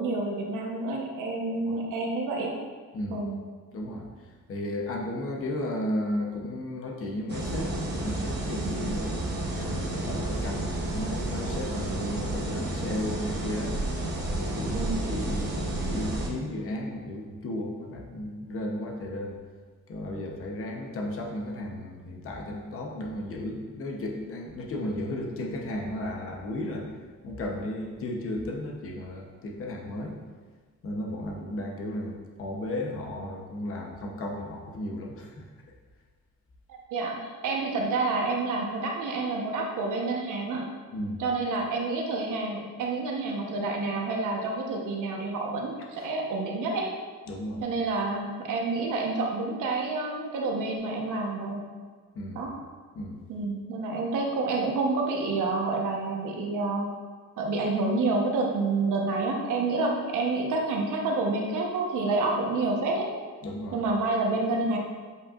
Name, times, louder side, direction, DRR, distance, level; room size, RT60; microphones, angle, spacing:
voice 1, 0.0-2.6 3.1-3.4 14.7-15.0 36.9-40.7 41.2-46.9 47.6-51.6 52.3-52.5 53.3-56.9 57.4-63.1 63.7-64.8, right 3 dB, 80° right, 0 dB, 1.1 m, -28 dB
voice 2, 3.7-4.1 4.5-9.1 9.5-13.8 14.3-19.4 19.9-26.9 27.2-30.2 30.8-35.5 40.9-41.2 46.0-46.1 47.3-47.6 52.1-52.4 52.9-53.2 63.4-63.8, left 1 dB, 45° left, 0 dB, 0.9 m, -34 dB
sound 1, 7.3-16.3, right 2 dB, 35° right, 1.0 m, -31 dB
7.9 x 5.2 x 2.5 m, 1.5 s
cardioid pair, 180°, 31 cm